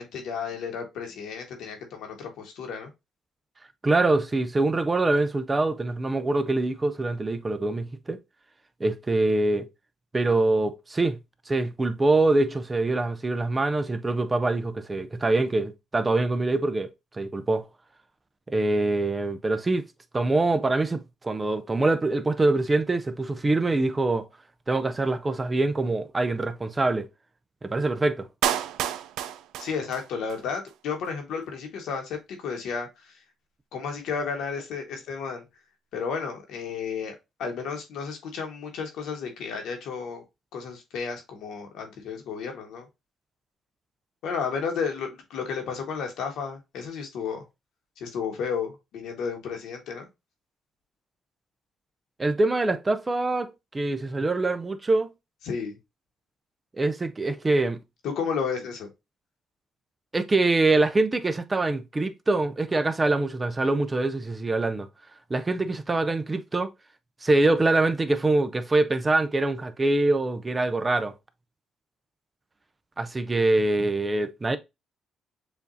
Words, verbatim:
ya él era el presidente, tenía que tomar otra postura, ¿no? Claro, sí, según recuerdo le había insultado, tenés- no me acuerdo qué le dijo, seguramente le dijo lo que vos me dijiste. Este, pero sí, se disculpó, de hecho se dio las, se dieron las manos y el propio Papa dijo que, se, que está bien, que está todo bien con Milei porque se disculpó. Eh, pero sí, tomó, para mí, se- cuando tomó el, el puesto de presidente, se puso firme y dijo, tengo que hacer las cosas bien como alguien responsable. Me parece perfecto. Sí, exacto, la verdad, yo por ejemplo al principio estaba escéptico, decía, ¿cómo así que va a ganar este, este man? Pero bueno, eh, al menos no se escuchan muchas cosas de que haya hecho cosas feas como anteriores gobiernos, ¿no? Bueno, a menos de lo, lo que le pasó con la estafa, eso sí estuvo, sí estuvo feo, viniendo de un presidente, ¿no? El tema de la estafa, que se salió a hablar mucho, Sí, es que, es que ¿tú cómo lo ves eso? Es que la gente que ya estaba en cripto, es que acá se habla mucho, se habló mucho de eso y se sigue hablando. La gente que ya estaba acá en cripto se dio claramente que fue, que fue, pensaban que era un hackeo, que era algo raro. Así que nadie-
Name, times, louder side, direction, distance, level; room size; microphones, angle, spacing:
voice 1, 0.0-2.9 29.6-33.1 33.7-35.4 35.9-40.2 40.5-42.9 44.2-47.4 48.0-50.1 55.4-55.7 58.0-58.9, left 6 dB, 80° left, 1.4 m, -32 dB
voice 2, 3.8-8.2 8.8-9.7 10.1-11.2 11.5-17.7 18.5-19.9 20.1-24.3 24.7-27.1 27.6-28.3 52.2-55.1 56.7-57.8 60.1-64.9 65.3-66.7 67.2-71.1 73.0-74.6, right 2 dB, 25° right, 0.5 m, -24 dB
Clapping, 28.4-30.4 30.7-30.8, right 11 dB, 90° right, 0.3 m, -29 dB
6.9 x 2.6 x 2.6 m
cardioid pair, 90°, 0 cm